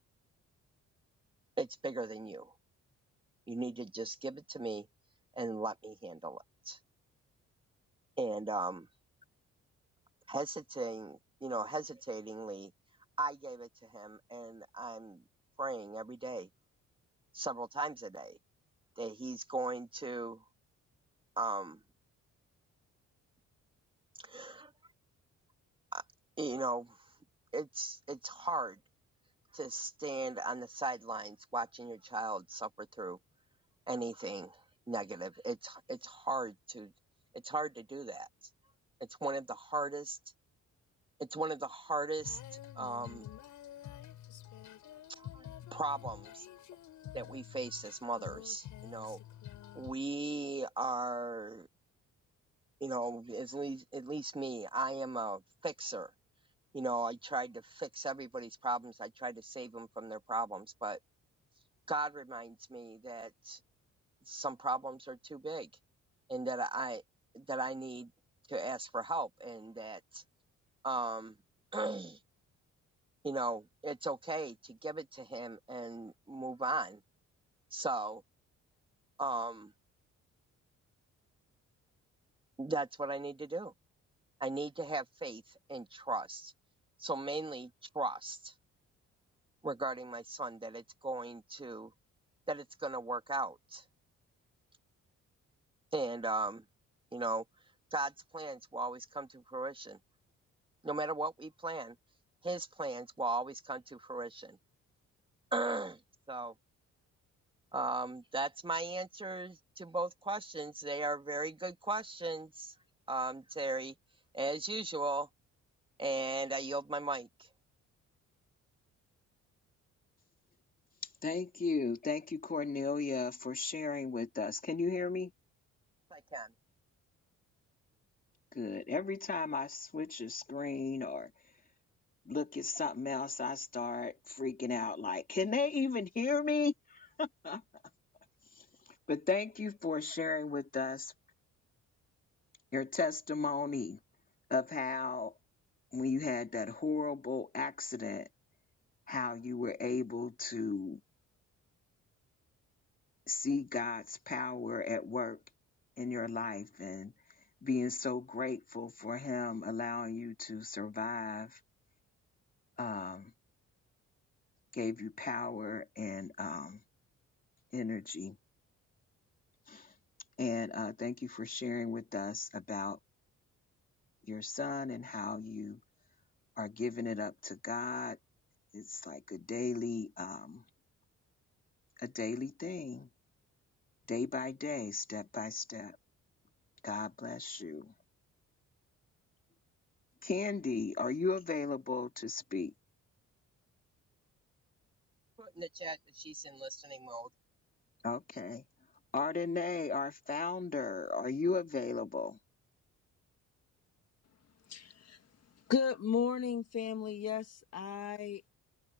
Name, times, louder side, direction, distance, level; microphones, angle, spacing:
voice 1, 1.6-2.5 3.5-4.9 5.3-6.8 8.2-8.9 10.3-12.7 13.2-15.2 15.6-16.5 17.3-18.4 19.0-20.4 21.4-21.8 24.2-24.7 25.9-26.0 26.4-27.0 27.5-28.8 29.5-33.2 33.9-34.6 34.9-36.9 37.4-38.3 39.2-40.2 41.2-42.4 42.8-43.3 45.2-45.5 45.7-46.5 47.1-49.2 49.7-51.7 52.8-56.1 56.7-61.0 61.9-63.6 64.3-65.7 66.3-67.0 67.3-68.1 68.5-70.2 70.8-71.3 71.7-72.2 73.2-77.0 77.7-78.2 79.2-79.7 82.6-83.7 84.4-85.4 85.7-86.5 87.0-87.7 87.9-88.5 89.6-91.9 92.5-93.8 95.9-96.6 97.1-97.4 97.9-100.0 100.8-101.9 102.4-104.6 105.5-106.0 106.3-106.5 107.7-112.7 113.1-113.9 114.3-115.3 116.0-117.3 126.1-126.5 195.4-197.3, right 2 dB, 15° right, 2.2 m, -37 dB
Female singing, 42.2-49.9, left 12 dB, 80° left, 7.0 m, -49 dB
voice 2, 121.2-125.3 128.5-131.3 132.2-137.6 138.5-138.6 139.1-141.1 142.7-144.0 144.5-145.3 145.9-148.3 149.1-151.0 153.3-155.4 156.0-157.1 157.6-161.6 162.8-163.3 164.7-166.8 167.7-168.4 169.7-169.9 170.4-173.0 174.2-175.8 176.6-178.2 178.7-180.6 182.0-183.1 184.1-186.0 186.8-187.9 190.2-192.7 198.0-198.6 199.1-202.4, left 4 dB, 30° left, 3.0 m, -36 dB
voice 3, 204.7-205.2 205.7-208.5, left 7 dB, 55° left, 1.7 m, -34 dB
cardioid pair, 90°, 30 cm